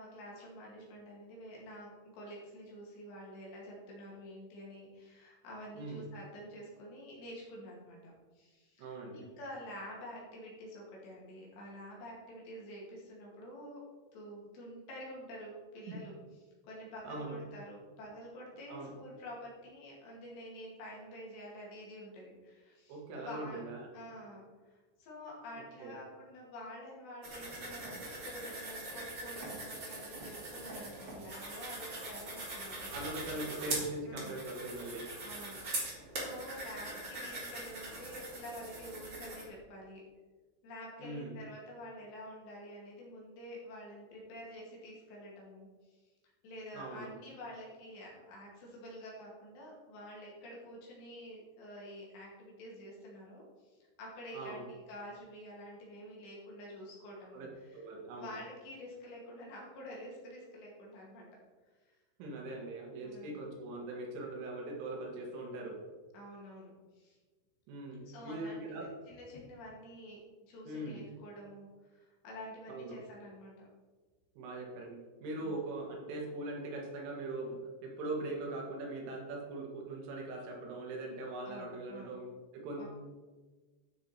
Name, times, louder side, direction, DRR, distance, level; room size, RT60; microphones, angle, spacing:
voice 1, 0.0-13.8 14.1-16.1 16.6-23.6 23.9-32.9 34.1-34.4 35.2-40.0 40.6-46.1 46.4-57.8 58.1-61.3 63.0-63.4 66.1-67.2 68.1-70.2 70.5-73.7 75.4-75.6 81.4-82.2 82.8-82.9, equal, 60° left, -3 dB, 4.5 m, -48 dB
voice 2, 5.7-6.1 8.8-9.3 15.9-16.0 17.1-17.4 18.7-18.9 22.9-23.9 25.8-25.9 32.9-35.1 41.0-41.4 46.7-47.1 54.3-54.7 57.3-57.5 57.7-58.3 62.2-65.8 67.7-68.9 70.6-71.1 72.7-73.0 74.4-82.3 82.5-82.9, right 2 dB, 75° right, 0 dB, 4.3 m, -41 dB
sound 1, 27.2-39.4, right 2 dB, 35° right, 2.1 m, -42 dB
12.0 x 7.2 x 4.4 m, 1.3 s
omnidirectional pair, 5.7 m